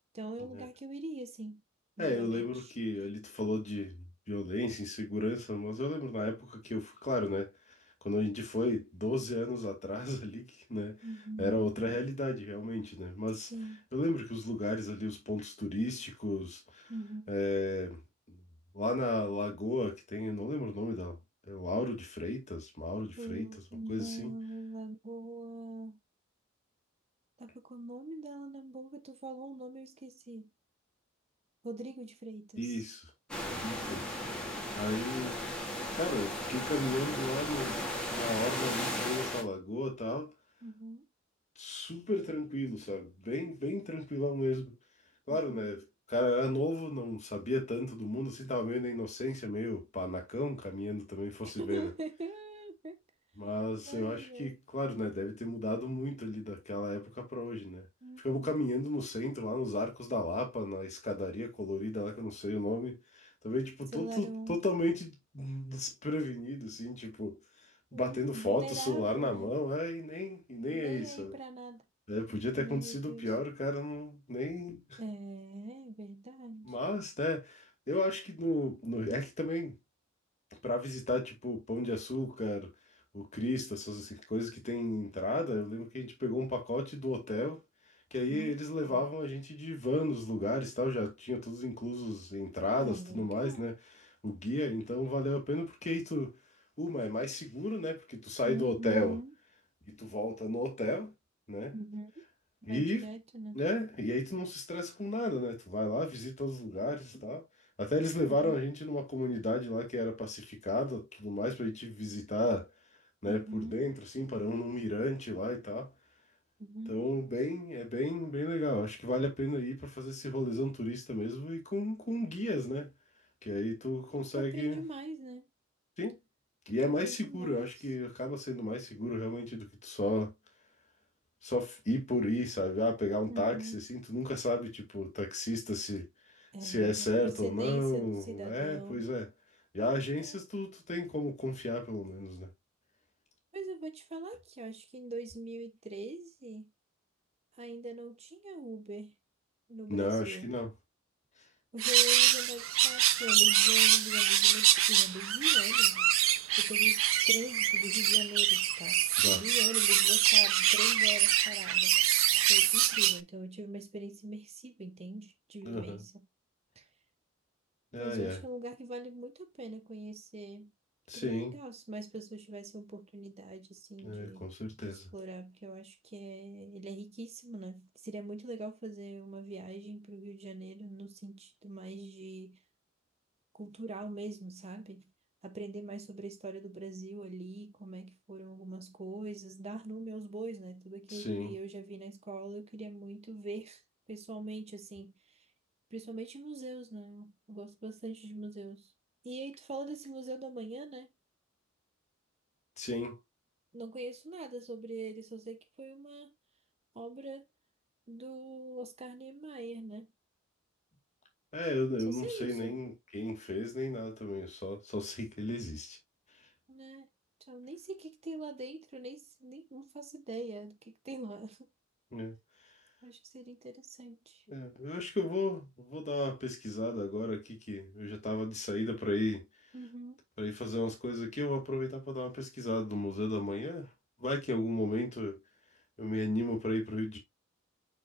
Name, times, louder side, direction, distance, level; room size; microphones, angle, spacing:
voice 1, 0.1-1.6 2.0-2.7 11.0-12.0 13.4-13.9 16.9-17.3 23.2-26.0 27.4-30.5 31.6-32.8 33.9-34.2 40.6-41.1 45.3-45.7 51.4-53.0 53.9-54.6 58.0-58.6 63.9-64.6 67.9-69.5 70.7-71.8 72.5-73.4 75.0-76.8 88.3-89.0 92.7-93.7 98.4-99.3 101.7-102.2 102.7-103.6 108.3-108.6 113.2-113.8 116.6-117.0 124.1-125.5 127.0-127.7 133.3-133.8 136.5-139.1 140.2-140.4 143.5-146.7 147.5-149.1 149.7-150.5 151.7-156.2 156.6-162.1 162.4-166.1 166.8-166.9 168.0-170.7 171.2-174.5 174.8-182.6 183.5-185.1 185.4-193.8 194.1-195.5 195.9-198.9 199.2-201.1 203.7-206.3 206.9-207.5 208.1-210.1 212.1-212.8 216.7-217.1 217.5-221.6 223.0-224.4 229.7-230.2, right 2 dB, 30° right, 0.7 m, -43 dB
voice 2, 2.0-7.5 8.0-11.1 11.4-13.5 13.9-16.9 17.3-18.0 18.3-18.4 18.7-21.2 21.5-23.5 23.9-24.3 32.6-33.0 33.4-34.1 34.7-35.4 35.9-37.8 38.1-40.3 41.6-44.7 45.3-51.9 53.4-57.8 58.2-67.4 67.9-71.3 72.1-75.0 76.6-79.8 80.6-82.7 83.1-87.6 88.1-93.7 94.0-96.3 96.8-99.2 99.9-101.1 101.5-101.7 102.6-103.1 103.5-107.4 107.8-112.7 113.2-115.9 116.9-122.9 123.4-124.8 126.0-126.2 126.7-130.3 131.4-136.1 136.6-139.3 139.7-142.5 149.9-150.7 159.2-159.4 165.6-166.0 167.9-168.4 171.1-171.5 174.0-175.0 191.1-191.5 202.8-203.2 211.5-216.0 222.1-222.3 224.5-229.4 230.4-233.9 234.2-235.4 236.0-237.2, left 1 dB, 35° left, 2.2 m, -34 dB
sound 1, 33.3-39.4, left 1 dB, 5° left, 2.4 m, -36 dB
sound 2, 151.8-163.2, right 13 dB, 85° right, 0.6 m, -25 dB
6.4 x 6.2 x 2.4 m
head